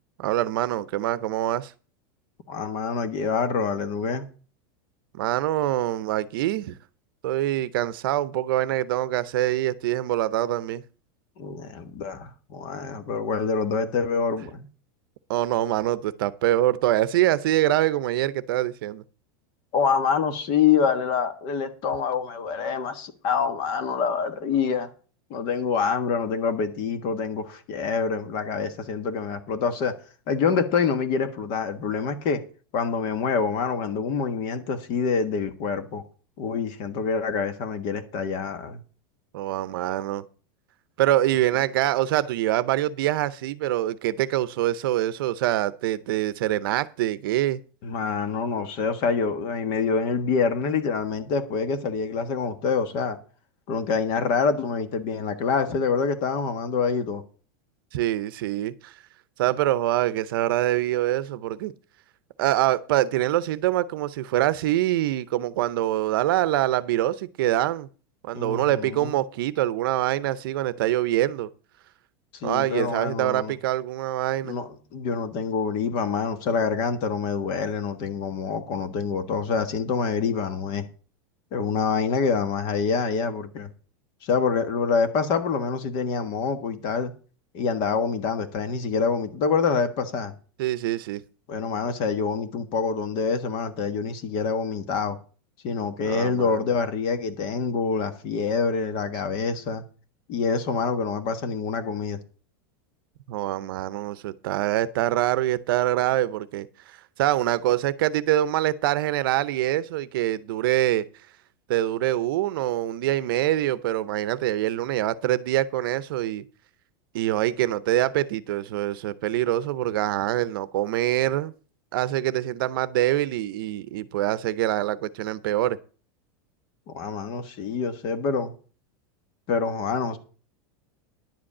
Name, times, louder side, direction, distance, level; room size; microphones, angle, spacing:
voice 1, 0.2-1.7 5.1-6.8 7.2-10.8 15.3-19.0 39.3-40.2 41.0-47.6 57.9-58.9 59.4-61.7 62.4-67.9 68.2-71.5 72.4-74.6 90.6-91.2 96.0-96.6 103.3-106.7 107.2-111.0 111.7-116.4 117.1-121.5 121.9-125.8, right 14 dB, 70° right, 0.6 m, -24 dB
voice 2, 2.5-4.3 11.4-14.7 19.7-24.9 25.3-29.9 30.3-32.4 32.7-36.0 36.4-38.8 39.8-39.9 41.5-41.6 47.8-53.2 53.7-57.2 68.3-69.1 72.3-73.5 74.4-80.8 81.5-83.7 84.2-87.1 87.5-90.3 91.5-95.2 95.6-99.8 100.3-102.2 126.9-128.5 129.5-130.2, left 5 dB, 40° left, 1.5 m, -26 dB
10.5 x 5.2 x 8.4 m
supercardioid pair, 155°, 12 cm